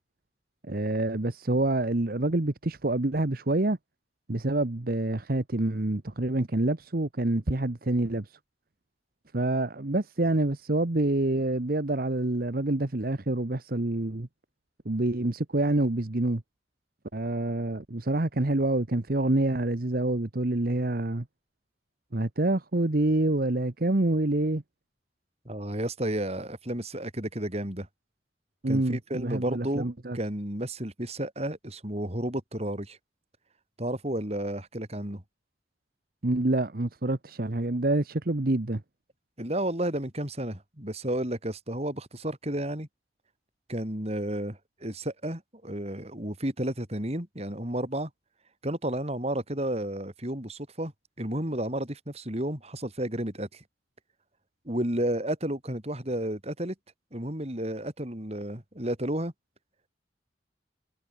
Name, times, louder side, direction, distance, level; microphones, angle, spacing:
voice 1, 0.7-3.8 4.3-8.4 9.3-14.3 14.8-16.4 17.1-21.2 22.1-24.6 28.6-30.2 36.2-38.8, right 2 dB, 55° right, 1.2 m, -27 dB
voice 2, 25.4-27.9 28.7-29.9 30.1-33.0 33.8-35.2 39.4-42.9 43.7-48.1 48.6-50.9 51.2-53.6 54.6-56.7 57.1-59.3, right 1 dB, 35° right, 5.1 m, -32 dB
head